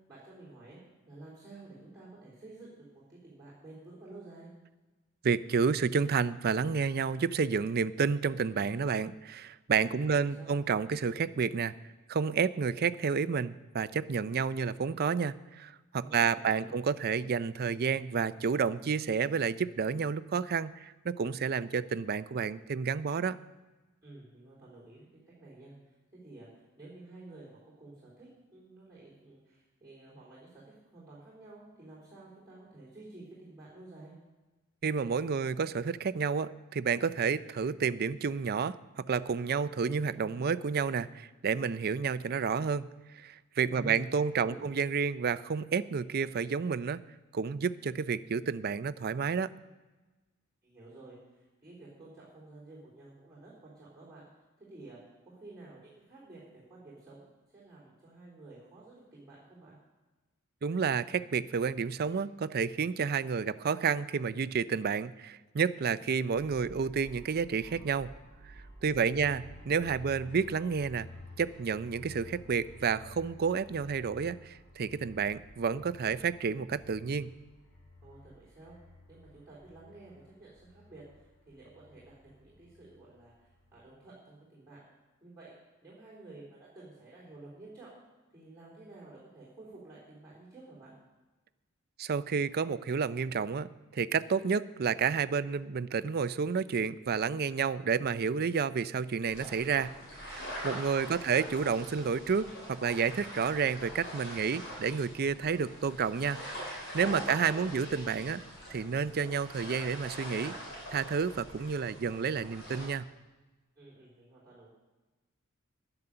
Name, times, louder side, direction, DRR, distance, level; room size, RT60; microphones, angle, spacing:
voice 1, 0.1-0.8 1.1-4.5 9.9-10.5 16.0-16.7 24.0-25.7 26.1-34.1 43.7-44.0 44.3-44.7 50.6-54.2 54.7-57.3 57.5-59.8 68.8-69.3 78.0-78.8 79.1-80.1 80.4-84.8 85.2-85.6 85.8-88.0 88.3-90.9 107.0-107.8 113.8-114.7, right 2 dB, 15° right, -8 dB, 3.6 m, -51 dB
voice 2, 5.2-11.7 12.1-23.4 34.8-42.9 43.1-47.0 47.3-49.5 60.6-68.1 68.4-68.5 68.8-71.1 71.4-77.3 92.0-99.9 100.2-108.4 108.7-110.5 110.9-113.1, right 6 dB, 45° right, 15 dB, 0.4 m, -30 dB
sound 1, 66.3-83.8, left 1 dB, 85° left, 5.0 m, -53 dB
sound 2, 99.2-112.9, equal, 60° left, 4.6 m, -44 dB
11.0 x 10.0 x 6.7 m, 1.2 s
head